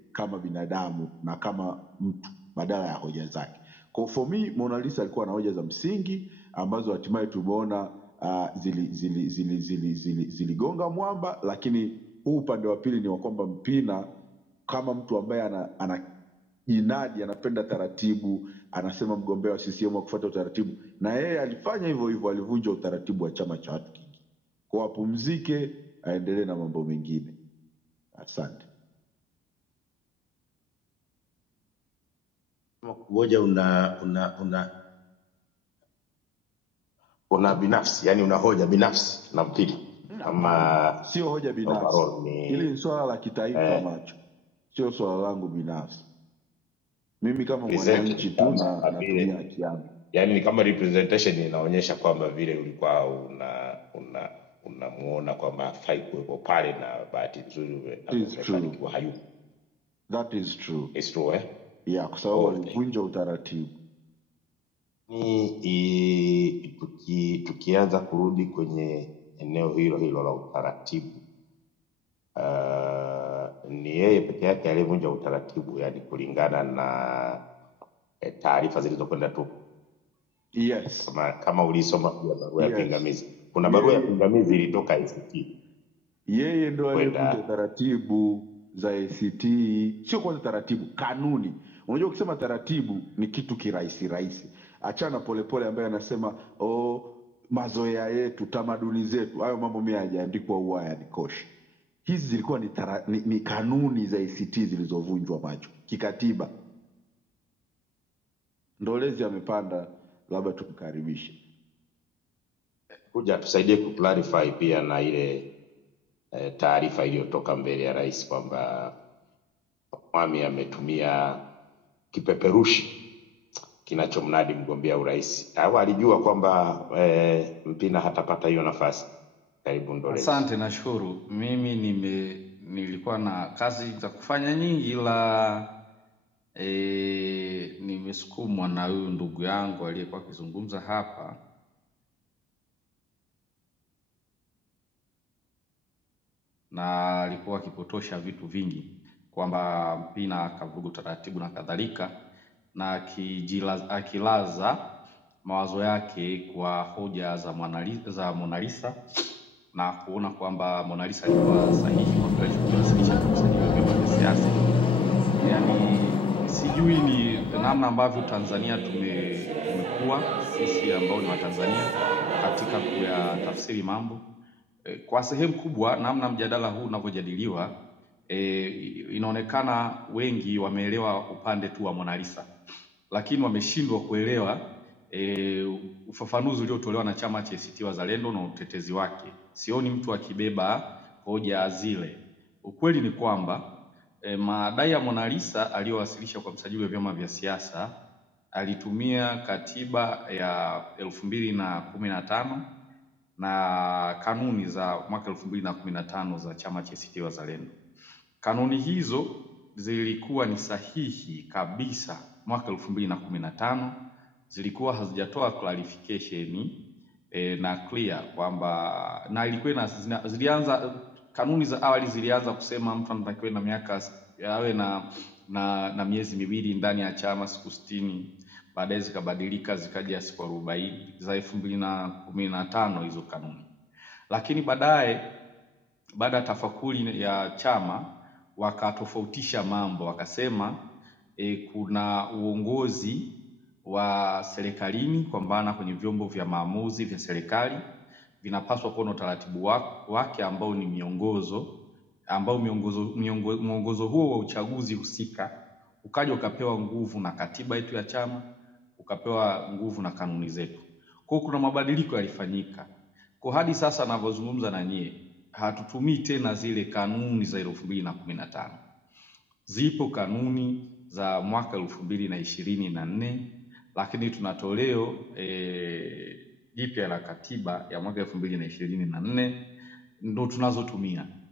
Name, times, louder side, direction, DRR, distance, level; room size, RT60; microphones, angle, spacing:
voice 1, 0.1-2.2 2.6-7.9 8.2-11.9 12.3-14.1 14.7-16.0 16.7-20.7 21.0-23.8 24.7-25.7 26.0-27.3 28.3-28.6 40.1-40.8 41.0-42.0 42.5-44.0 44.7-46.0 47.2-49.9 58.1-58.7 60.1-60.9 61.9-63.7 80.5-81.1 82.6-83.0 83.6-84.1 86.3-88.5 88.7-97.0 97.5-101.4 102.1-105.6 105.9-106.5 108.8-109.9 110.3-111.3, right 2 dB, 15° right, 11 dB, 0.7 m, -29 dB
voice 2, 32.8-34.7 37.3-39.8 40.2-40.9 41.6-42.6 43.5-43.8 47.7-49.3 50.1-54.3 54.6-58.3 58.8-59.1 60.9-61.4 62.3-62.5 65.1-66.6 67.1-69.1 69.4-71.0 72.4-77.4 78.2-79.4 81.1-83.2 83.5-85.4 86.9-87.4 113.1-115.4 116.3-118.9 120.1-121.4 122.1-122.9 123.9-129.0 129.6-130.3, left 11 dB, 80° left, 11 dB, 1.0 m, -25 dB
voice 3, 130.1-135.7 136.6-141.3 146.7-148.8 149.4-152.1 152.7-154.8 155.4-159.4 159.7-164.5 165.4-166.1 166.4-171.9 172.4-174.2 174.8-177.7 178.3-182.9 183.1-184.6 185.1-190.8 191.3-192.1 192.6-193.6 194.2-197.9 198.5-202.6 203.4-207.7 208.0-209.3 209.8-214.0 214.5-216.7 217.3-221.0 221.3-224.1 224.4-233.6 234.0-235.2 236.1-238.1 238.6-240.8 241.4-243.3 243.9-247.8 248.1-251.7 252.3-255.5 256.1-258.4 259.1-260.7 261.3-262.9 263.4-265.1 265.5-268.8 269.2-269.3 269.7-270.8 271.1-273.4 274.0-276.4 276.7-281.3, left 3 dB, 15° left, 6 dB, 1.4 m, -29 dB
sound 1, 161.3-167.8, left 5 dB, 30° left, 1.3 m, -23 dB
Singing / Musical instrument, 168.1-173.6, right 6 dB, 40° right, 1.1 m, -29 dB
19.0 x 8.4 x 6.4 m, 1.2 s
cardioid pair, 110°, 17 cm